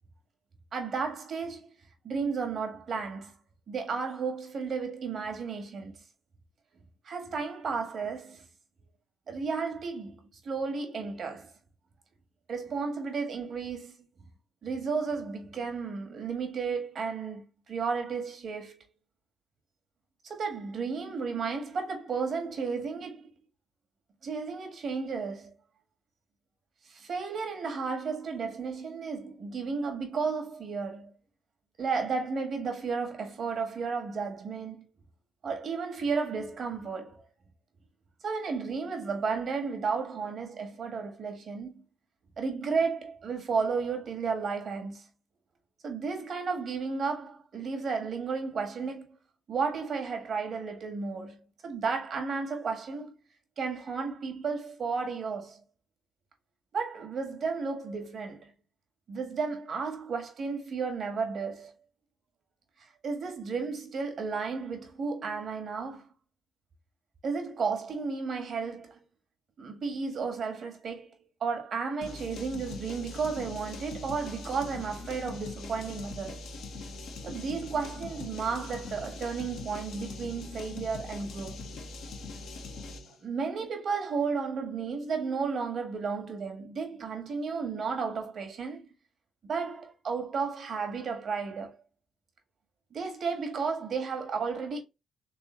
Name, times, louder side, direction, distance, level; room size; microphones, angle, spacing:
voice 1, 0.7-1.7 2.0-3.4 3.7-5.9 7.0-8.4 9.3-11.5 12.5-14.1 14.6-18.8 20.2-23.3 24.2-25.5 26.8-31.1 31.8-34.9 35.4-37.2 38.2-41.8 42.4-45.1 45.8-49.2 49.5-53.1 53.6-55.6 56.7-58.5 59.1-61.7 62.8-66.0 67.2-69.0 69.6-71.1 71.4-76.4 77.2-81.6 83.1-88.9 89.4-91.8 92.9-94.8, right 5 dB, 60° right, 1.7 m, -33 dB
sound 1, 72.0-83.2, left 3 dB, 75° left, 1.0 m, -42 dB
4.0 x 3.5 x 3.1 m
hypercardioid pair, 55°, 0 cm